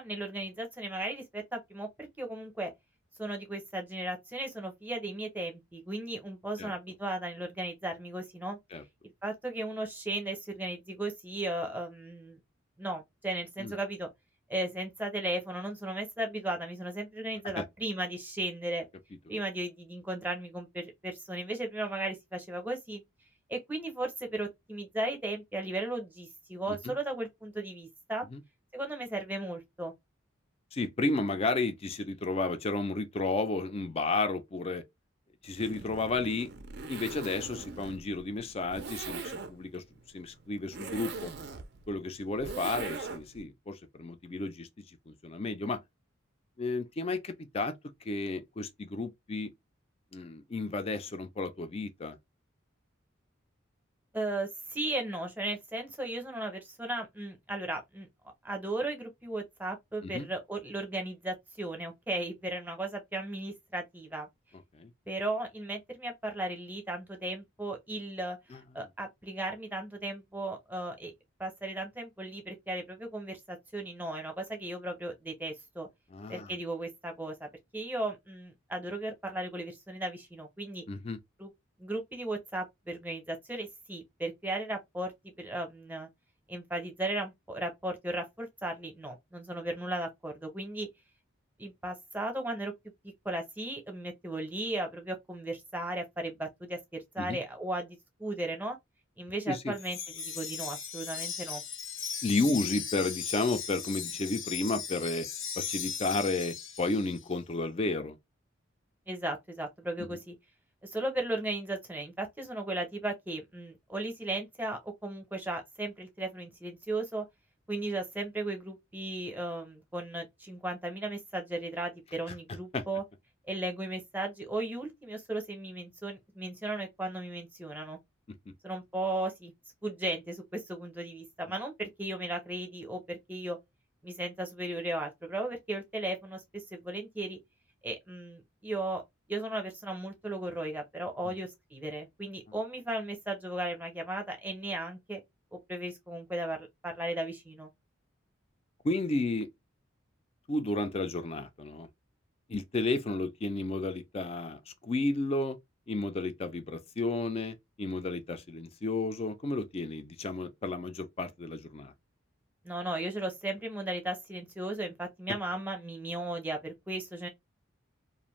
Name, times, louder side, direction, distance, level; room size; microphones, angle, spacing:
voice 1, 0.0-2.7 3.2-8.6 9.2-12.4 12.8-14.1 14.5-18.8 19.3-23.0 23.5-28.3 28.7-29.9 54.1-58.1 58.4-64.3 65.1-71.1 71.4-75.9 76.3-80.8 81.4-81.5 81.8-86.1 86.5-90.9 91.6-92.7 93.0-98.8 99.2-101.6 109.1-110.4 110.8-117.2 117.7-123.0 123.5-128.0 128.6-129.5 129.8-133.6 134.0-137.4 137.8-139.0 139.3-145.2 145.5-147.7 162.6-167.3, right 1 dB, 10° right, 0.6 m, -36 dB
voice 2, 30.7-34.8 35.4-36.5 36.9-39.8 40.1-41.3 41.9-44.7 45.1-45.8 46.6-47.7 48.1-49.5 50.1-52.2 60.0-60.3 64.7-64.9 68.5-68.6 76.1-76.5 80.9-81.2 97.2-97.4 99.5-99.7 102.2-105.3 105.6-108.2 110.1-110.2 122.7-122.8 128.3-128.5 142.5-142.6 148.8-149.5 150.5-151.9 152.5-155.6 155.9-161.9, left 2 dB, 30° left, 0.3 m, -32 dB
Zipper (clothing), 35.5-43.4, right 4 dB, 55° right, 0.4 m, -41 dB
Wind chime, 99.7-107.2, left 7 dB, 75° left, 0.6 m, -38 dB
2.5 x 2.1 x 3.0 m
head